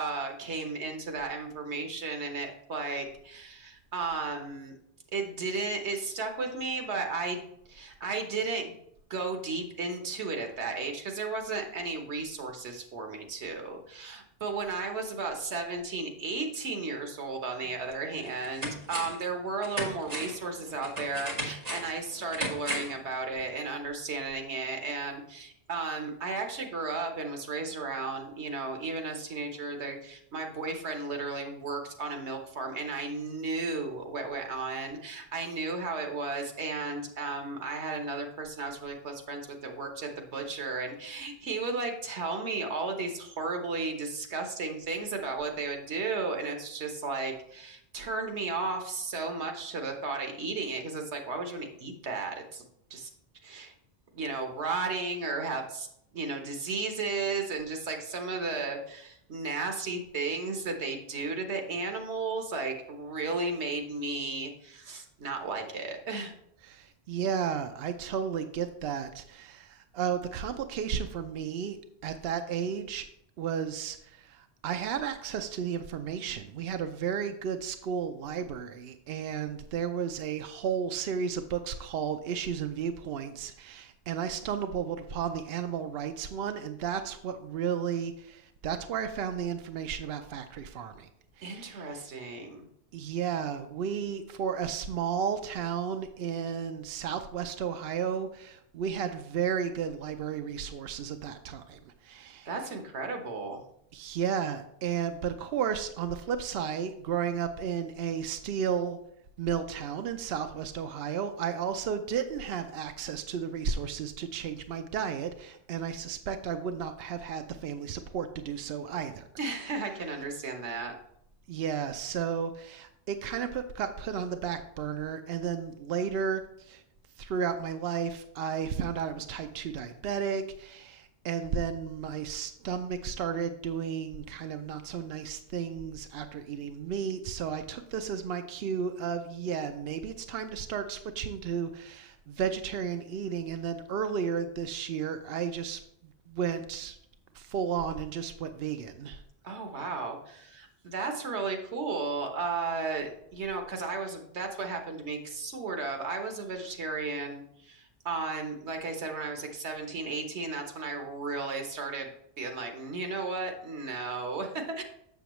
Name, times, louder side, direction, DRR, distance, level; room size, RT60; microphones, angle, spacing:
voice 1, 0.0-4.7 5.1-8.7 9.1-52.6 52.9-53.1 53.4-53.7 54.1-55.9 56.1-66.3 91.4-92.7 102.5-103.6 119.4-120.9 149.4-162.1 162.4-164.8, right 3 dB, 90° right, 4 dB, 1.3 m, -34 dB
sound 1, 17.6-17.7 18.2-19.3 19.6-23.0 23.3-23.4, right 1 dB, 35° right, 1.5 m, -36 dB
voice 2, 66.6-71.8 72.0-73.1 73.4-91.1 91.4-92.0 92.9-102.5 103.9-109.0 109.4-119.2 121.5-126.8 127.2-147.0 147.3-149.2, right 7 dB, 70° right, 7 dB, 0.8 m, -33 dB
7.0 x 6.7 x 3.0 m, 0.75 s
omnidirectional pair, 1.1 m